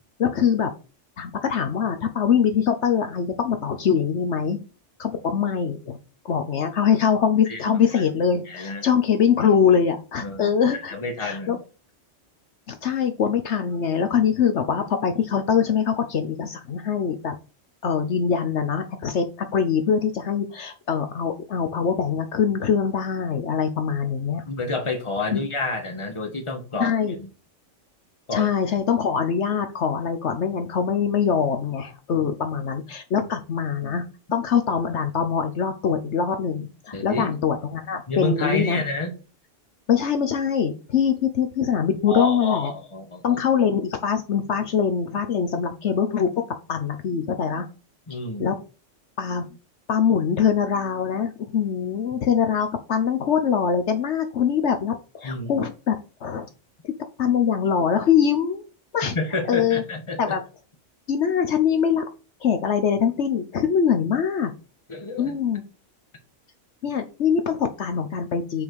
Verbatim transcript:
แล้วคือแบบถามปาก็ถามว่าถ้าปาวิ่งไปที่เคาน์เตอร์ไอจะต้องมาต่อคิวอย่างนี้ไหมเขาบอกว่าไม่บอกเงี้ยเขาให้เข้าห้องพิห้องพิเศษเลยช่องเคบินครูเลยอ่ะเออเออเดี๋ยวจะไม่ทันแล้วใช่กลัวไม่ทันไงแล้วคราวนี้คือแบบว่าพอไปที่เคาน์เตอร์ใช่ไหมเขาก็เขียนเอกสารให้แบบเออยืนยันนะนะ accept agree เพื่อที่จะให้เออเอาเอา power bank ขึ้นเครื่องได้อะไรประมาณอย่างเงี้ยเหมือนกับไปขออนุญาตนะโดยที่ต้องกรอกใช่ใช่ใช่ต้องขออนุญาตขออะไรก่อนไม่งั้นเขาไม่ไม่ยอมไงเออประมาณนั้นแล้วกลับมานะต้องเข้าตอมด่านตมอีกรอบตรวจอีกรอบหนึ่งแล้วด่านตรวจตรงนั้นอ่ะเป็นไทยเนี่ยนะไม่ใช่ไม่ใช่ที่ที่ที่ที่สนามบินปูด้งนั่นแหละต้องเข้าเลนอีกฟาสมันฟาสเลนฟาสเลนสำหรับเคเบิลครูพวกกัปตันนะพี่เข้าใจปะแล้วปลาปลาหมุนเทอร์นาราวนะเทอร์นาราวกัปตันทั้งโคตรหล่อเลยแต่หน้ากูนี่แบบรับกูแบบคือกัปตันในอย่างหล่อแล้วเขายิ้มเออแต่แบบอีหน้าฉันนี่ไม่รับแขกอะไรใดทั้งสิ้นคือเหนื่อยมากอืมเนี่ยนี่นี่ประสบการณ์ของการไปจีน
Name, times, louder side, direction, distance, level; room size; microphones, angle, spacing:
voice 1, 0.2-0.7 1.2-4.6 5.0-6.0 6.2-10.9 11.2-11.6 12.7-17.3 17.8-24.4 25.3-25.4 26.8-27.1 28.3-34.0 34.3-38.8 39.9-42.7 43.2-46.3 46.7-47.7 48.4-48.6 49.2-49.4 49.9-56.0 56.2-56.5 56.8-56.9 57.2-58.6 58.9-59.1 59.5-59.8 60.2-60.4 61.1-62.0 62.4-64.5 65.2-65.6 66.8-68.6, left 7 dB, 70° left, 1.1 m, -23 dB
voice 2, 7.4-8.0 8.5-8.8 10.2-11.6 24.5-27.3 28.3-28.5 33.1-33.3 36.9-37.3 38.1-39.1 42.1-43.4 48.1-48.5 55.2-55.7 59.0-60.4 64.9-65.3, left 2 dB, 25° left, 1.4 m, -29 dB
6.9 x 5.4 x 4.7 m
omnidirectional pair, 1.3 m